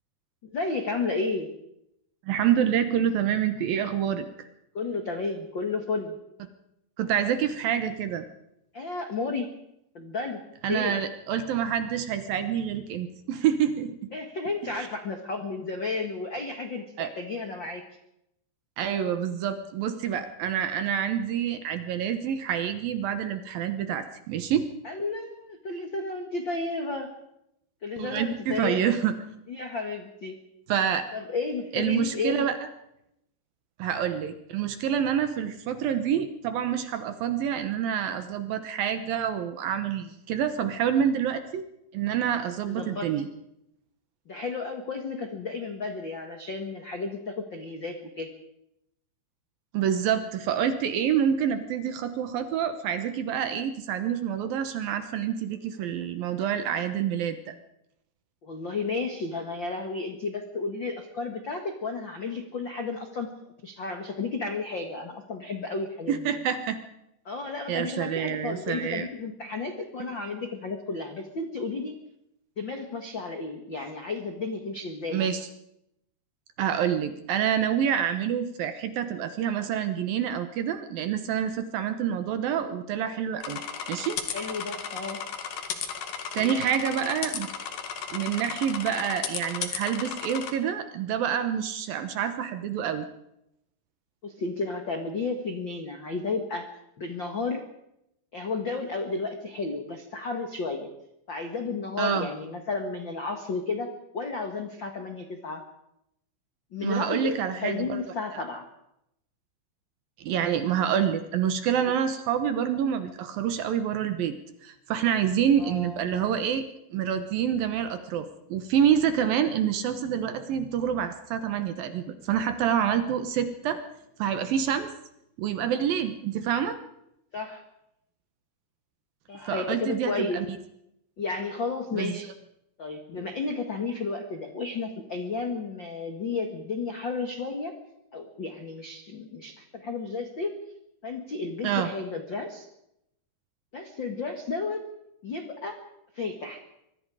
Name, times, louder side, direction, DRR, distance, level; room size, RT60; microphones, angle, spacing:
voice 1, 0.5-1.5 4.7-6.2 8.7-9.5 9.9-11.0 14.1-17.8 24.8-27.1 27.8-28.9 29.5-30.3 31.1-32.5 42.7-43.1 44.3-48.3 58.4-63.3 63.6-66.3 67.2-72.0 72.6-75.2 84.3-85.2 86.3-86.7 94.2-96.7 97.0-97.7 98.3-100.9 101.3-105.6 106.7-108.7 115.6-116.2 127.3-127.6 129.3-130.4 131.2-132.3 132.8-137.8 138.1-140.6 141.0-142.7 143.7-144.8 145.2-145.8 146.1-146.6, left 3 dB, 80° left, 5 dB, 1.0 m, -32 dB
voice 2, 2.3-4.3 7.0-8.3 10.6-14.1 17.0-17.1 18.8-24.7 28.0-29.1 30.7-31.0 31.7-32.5 33.8-41.7 41.9-43.3 49.7-57.6 66.1-66.8 67.7-69.1 75.1-75.4 76.6-83.6 83.9-84.2 86.3-87.5 88.1-93.1 102.0-102.3 106.8-108.0 110.2-114.3 114.6-123.8 124.2-124.9 125.4-126.8 129.5-130.5 131.9-132.2 141.6-141.9, right 9 dB, 70° right, 9 dB, 2.5 m, -27 dB
sound 1, 83.4-90.5, left 7 dB, 60° left, 3.2 m, -35 dB
25.0 x 21.5 x 4.9 m, 0.81 s
omnidirectional pair, 5.1 m